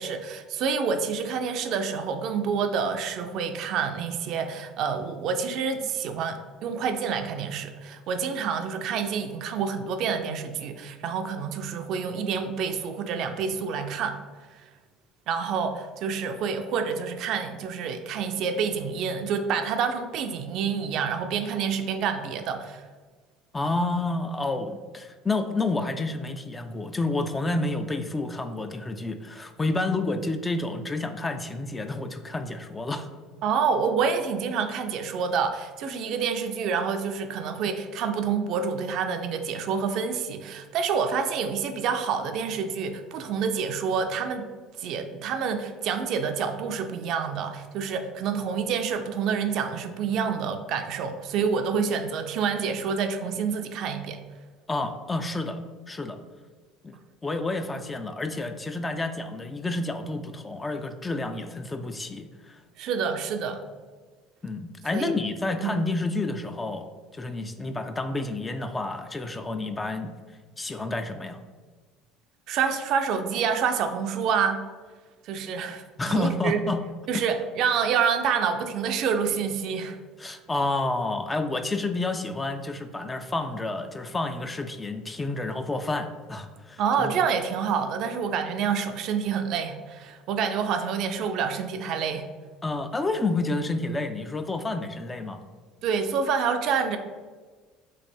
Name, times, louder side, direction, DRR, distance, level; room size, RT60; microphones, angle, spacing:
voice 1, 0.0-14.2 15.3-22.8 33.4-44.5 44.8-54.2 62.8-63.6 64.9-65.1 65.6-65.8 72.5-74.6 75.2-76.6 77.1-80.0 80.3-80.4 86.8-92.3 95.8-97.0, right 6 dB, 60° right, 7 dB, 0.4 m, -28 dB
voice 2, 23.5-33.1 54.7-56.2 56.8-57.0 57.2-62.6 64.4-70.2 70.6-71.4 76.0-76.8 77.1-77.2 80.2-87.2 92.6-95.4, left 2 dB, 20° left, 8 dB, 0.3 m, -29 dB
3.1 x 2.8 x 4.2 m, 1.4 s
supercardioid pair, 85°, 0 cm